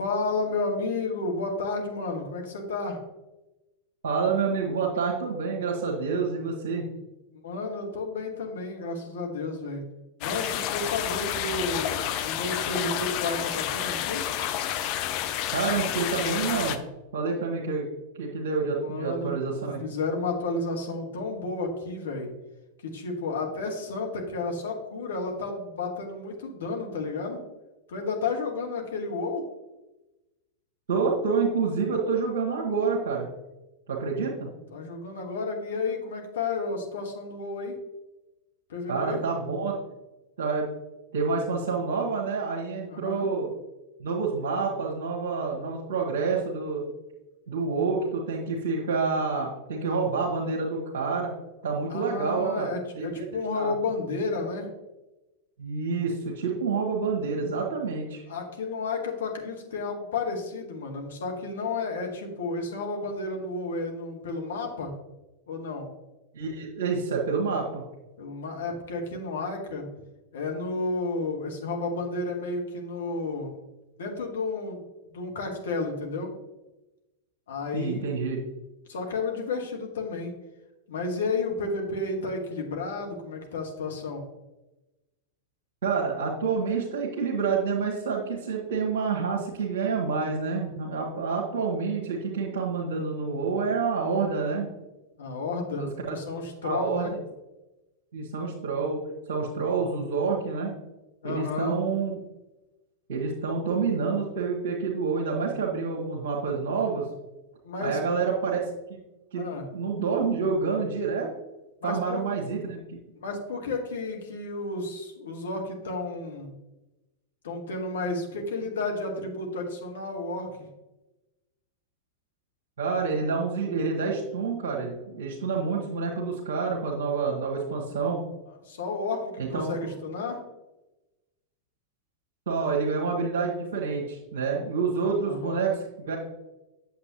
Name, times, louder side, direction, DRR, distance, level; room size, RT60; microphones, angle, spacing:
voice 1, 0.0-3.0 7.3-9.8 10.2-14.2 18.8-19.4 19.8-22.3 22.9-27.4 27.9-29.4 34.7-37.8 38.7-39.2 42.9-43.3 51.9-54.7 58.3-64.9 65.5-65.9 68.2-69.9 70.3-73.5 74.0-74.8 75.1-76.3 77.5-78.2 78.9-80.3 80.9-84.2 95.2-95.8 96.1-97.1 99.7-100.0 101.2-101.8 107.6-108.0 109.3-109.7 111.8-112.2 113.2-116.5 117.4-120.5 128.5-130.4 135.2-135.7, left 3 dB, 65° left, 1 dB, 1.6 m, -32 dB
voice 2, 4.0-6.8 15.5-16.8 17.1-17.9 18.1-19.8 30.9-33.3 33.9-34.5 38.9-39.8 40.4-40.7 41.1-43.5 44.0-46.8 47.5-51.3 51.6-52.7 52.9-53.2 53.5-53.7 55.6-58.2 66.3-67.8 77.7-78.4 85.8-94.7 95.8-96.1 96.6-97.1 98.1-99.0 99.3-100.7 101.2-102.2 103.1-107.1 107.8-108.6 108.9-109.0 109.3-111.3 111.8-112.8 122.8-128.2 129.4-129.7 132.5-136.2, right 5 dB, 60° right, -5 dB, 1.4 m, -28 dB
sound 1, 10.2-16.8, left 11 dB, 45° left, 0.6 m, -30 dB
8.5 x 7.3 x 3.0 m, 1.0 s
figure-of-eight pair, 90°, 0 cm